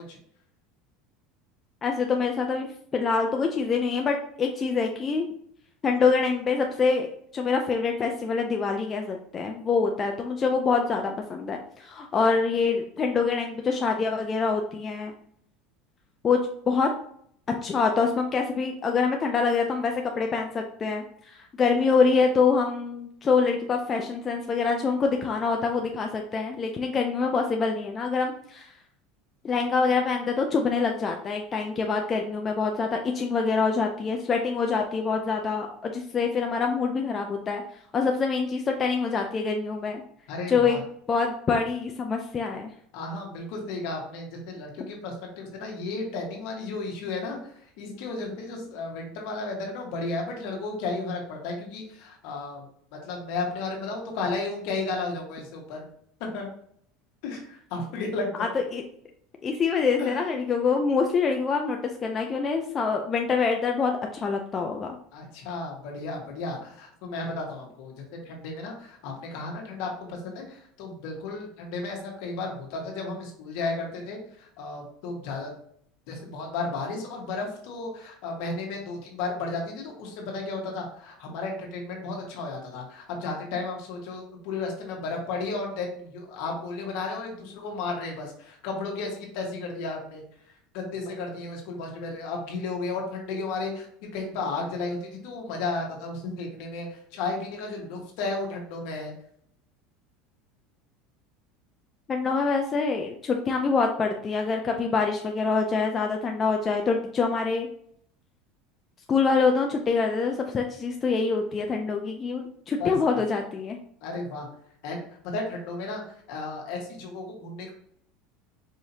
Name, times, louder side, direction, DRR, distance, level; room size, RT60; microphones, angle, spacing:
voice 1, 1.8-5.3 5.8-15.1 16.2-16.4 16.7-16.9 17.5-21.0 21.6-28.7 29.4-37.6 37.9-40.0 40.5-40.8 41.1-42.7 58.4-58.8 59.4-65.0 102.1-107.7 109.1-113.8, left 4 dB, 30° left, 3 dB, 0.4 m, -25 dB
voice 2, 40.3-40.8 42.9-47.4 47.8-52.6 52.9-55.8 56.2-56.5 57.2-58.5 60.0-60.3 65.1-75.5 76.1-90.2 90.7-93.9 94.1-99.1 112.8-113.0 114.0-114.5 114.8-117.7, left 3 dB, 70° left, 1 dB, 1.3 m, -33 dB
4.8 x 2.7 x 2.7 m, 0.66 s
supercardioid pair, 120°, 0 cm